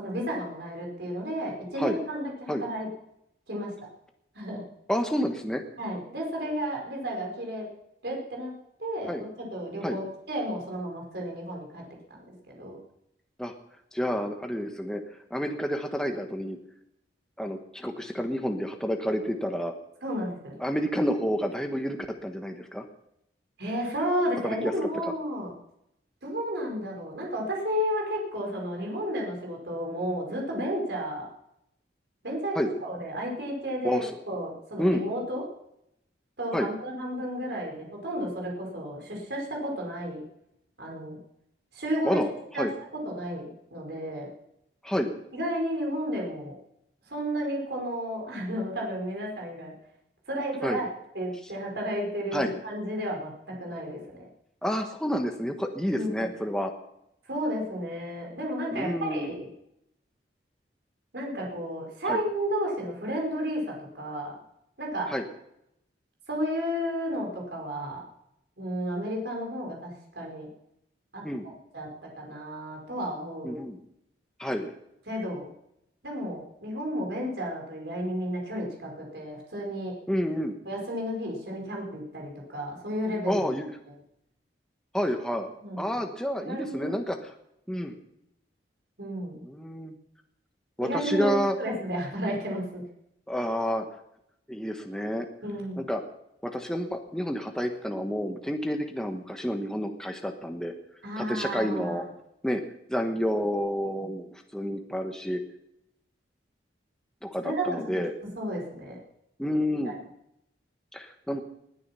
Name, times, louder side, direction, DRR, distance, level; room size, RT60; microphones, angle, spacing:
voice 1, 0.0-2.9 3.5-3.7 4.3-4.6 5.8-7.7 8.0-8.5 8.8-11.8 12.2-12.8 20.0-20.6 23.6-25.5 26.2-31.3 32.2-35.4 36.4-40.2 40.8-41.2 41.7-42.2 42.5-42.7 43.0-43.4 43.7-44.3 45.3-46.5 47.1-49.7 50.3-50.8 51.1-54.3 55.9-56.3 57.3-59.5 61.1-64.3 64.8-65.1 66.3-68.0 68.6-70.5 71.1-71.2 71.7-73.6 75.1-75.5 76.0-79.9 80.6-83.4 85.6-85.8 86.4-86.9 89.0-89.4 90.8-92.8 95.4-95.8 101.0-102.0 104.0-104.1 107.4-107.6 108.4-109.0 109.8-109.9, equal, 70° right, -1 dB, 4.9 m, -32 dB
voice 2, 4.9-5.6 9.1-9.2 9.8-10.0 13.4-13.5 13.9-16.6 17.4-19.7 20.6-22.8 24.4-24.6 25.0-25.1 32.5-32.7 33.8-34.2 34.8-35.0 36.5-36.7 42.0-42.3 42.6-42.7 44.8-45.1 50.6-50.8 52.3-52.5 54.6-56.7 58.7-59.3 62.1-62.2 65.1-65.2 71.2-71.5 73.4-73.8 74.4-74.7 80.1-80.6 83.3-83.7 84.9-85.5 85.8-87.3 87.7-88.0 89.4-90.0 90.8-91.5 93.3-93.8 94.5-95.3 95.8-96.0 96.4-100.7 101.2-102.0 102.4-102.6 102.9-104.3 104.5-105.4 107.2-108.1 109.4-109.9 110.9-111.4, equal, 5° left, 3 dB, 1.3 m, -29 dB
20.0 x 9.6 x 5.7 m, 0.80 s
head